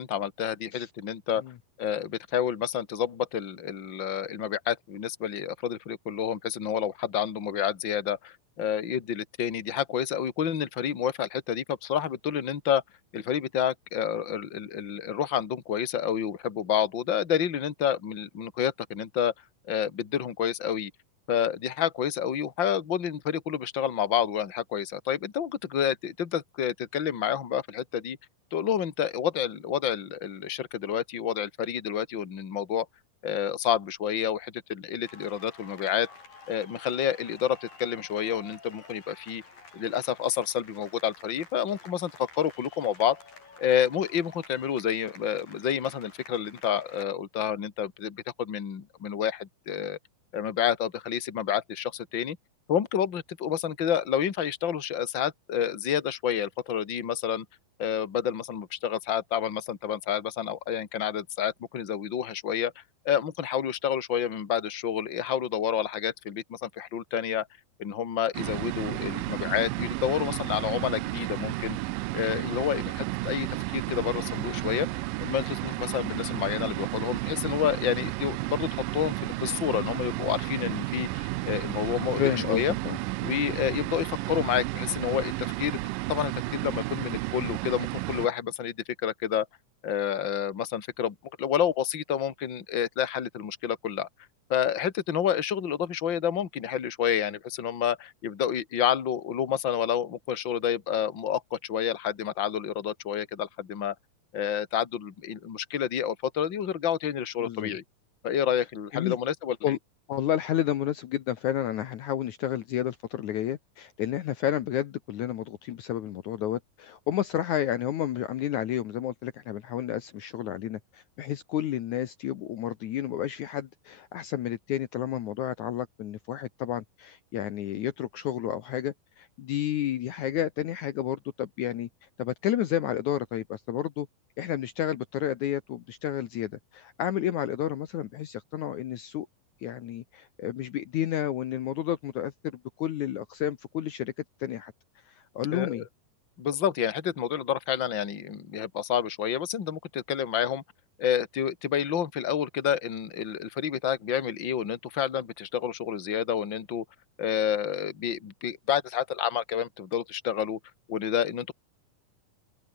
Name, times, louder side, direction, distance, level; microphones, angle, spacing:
voice 1, 0.0-1.4 1.8-12.8 13.1-19.3 19.7-20.9 21.3-28.2 28.5-32.9 33.2-36.1 36.5-39.4 39.7-43.2 43.6-50.0 50.3-52.4 52.7-57.5 57.8-67.5 67.8-71.8 72.1-82.7 83.2-85.8 86.1-88.8 89.0-89.5 89.8-94.1 94.5-103.9 104.3-107.8 108.2-109.8 145.5-145.8 146.4-150.6 151.0-156.8 157.2-160.6 160.9-161.5, left 9 dB, 40° left, 2.4 m, -29 dB
sound 1, 35.1-47.1, left 4 dB, 85° left, 8.8 m, -51 dB
sound 2, 68.3-88.3, right 21 dB, 85° right, 2.2 m, -32 dB
voice 2, 82.2-83.0 107.4-107.7 108.9-109.2 109.6-109.8 110.1-131.9 132.2-134.1 134.4-139.3 139.6-144.1 144.4-144.7 145.1-145.8, left 11 dB, 65° left, 2.4 m, -31 dB
omnidirectional pair, 3.9 m